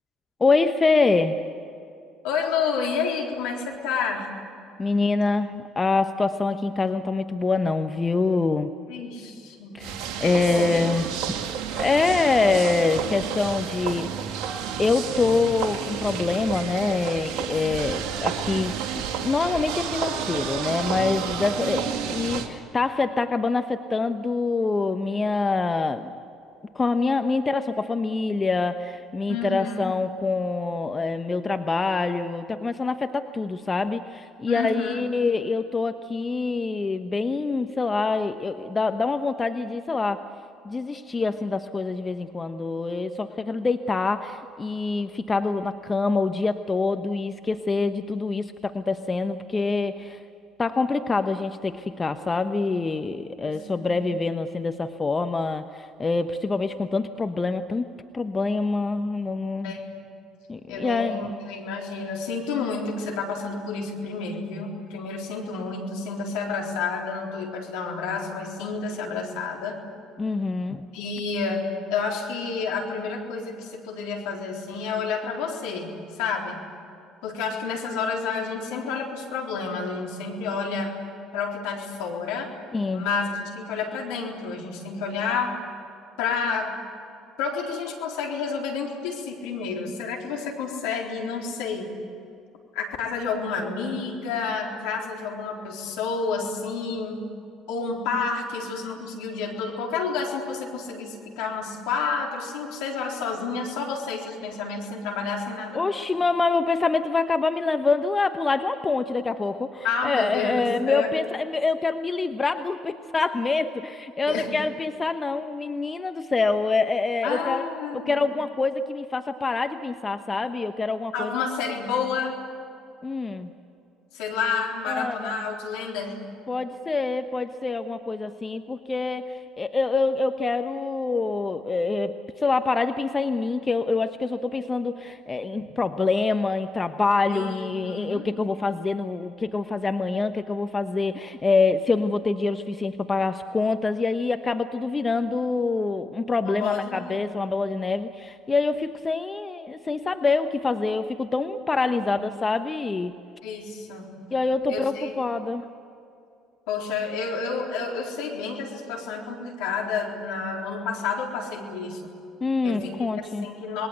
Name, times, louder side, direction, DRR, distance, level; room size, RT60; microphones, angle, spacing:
voice 1, 0.4-1.4 4.8-8.7 9.7-11.1 11.8-14.1 14.8-26.1 26.7-40.2 40.6-50.2 50.6-57.8 58.1-59.7 60.5-61.2 70.2-70.8 82.7-83.0 105.7-117.6 117.9-121.3 123.0-123.5 124.9-125.3 126.5-153.1 154.3-155.6 162.4-163.5, left 3 dB, 25° left, 9 dB, 1.1 m, -25 dB
voice 2, 2.2-4.3 8.9-9.8 10.2-10.7 21.8-22.2 29.3-29.9 34.5-35.0 53.4-54.0 59.6-59.8 60.7-69.8 70.9-76.6 77.2-81.0 81.3-82.5 82.9-85.6 86.2-86.7 87.4-92.0 92.7-97.2 97.7-105.8 109.8-111.1 114.3-114.5 117.2-118.2 121.1-122.4 124.1-126.2 135.6-135.7 137.3-138.3 146.4-147.4 153.4-154.2 154.7-155.3 156.7-162.0 162.6-163.9, left 5 dB, 75° left, 1 dB, 3.9 m, -30 dB
sound 1, 9.8-22.5, right 8 dB, 65° right, 1.9 m, -31 dB
27.0 x 21.5 x 8.1 m, 2.5 s
hypercardioid pair, 60°, 0 cm